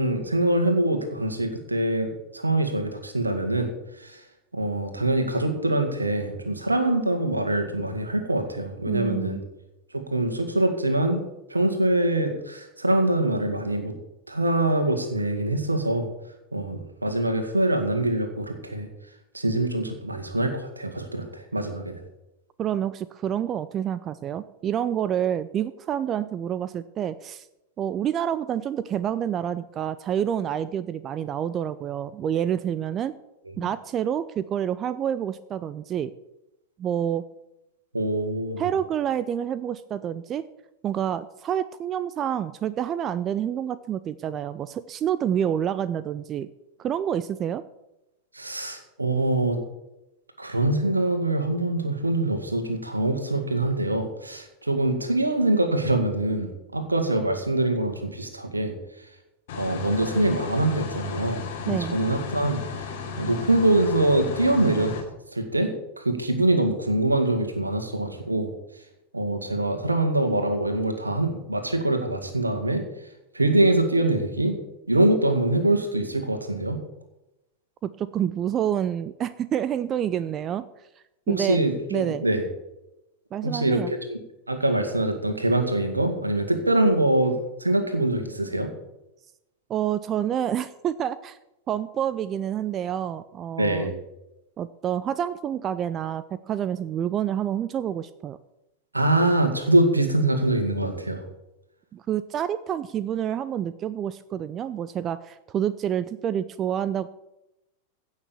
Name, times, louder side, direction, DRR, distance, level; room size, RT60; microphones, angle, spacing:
voice 1, 0.0-3.7 4.0-4.2 4.5-9.4 9.9-11.2 11.5-13.9 14.3-16.1 16.5-18.9 19.3-22.0 37.9-38.7 48.3-49.6 50.4-58.7 59.6-62.9 63.2-65.0 65.3-68.5 69.1-72.8 73.3-74.5 74.9-76.8 81.3-82.4 83.4-83.8 84.1-84.2 84.5-88.7 93.6-93.9 98.9-101.2, right 1 dB, 80° right, 6 dB, 2.0 m, -24 dB
voice 2, 8.9-9.4 22.6-27.5 27.8-33.1 33.6-36.1 36.8-37.2 38.6-40.5 40.8-46.5 46.8-47.6 61.7-62.0 77.8-80.6 81.3-81.6 81.9-82.2 83.3-83.9 89.7-91.4 91.7-93.9 94.6-98.4 101.9-107.1, right 9 dB, 30° right, 15 dB, 0.5 m, -28 dB
sound 1, 59.5-65.0, left 5 dB, 55° left, 3.0 m, -34 dB
16.0 x 6.5 x 7.1 m, 0.92 s
figure-of-eight pair, 90°, 0 cm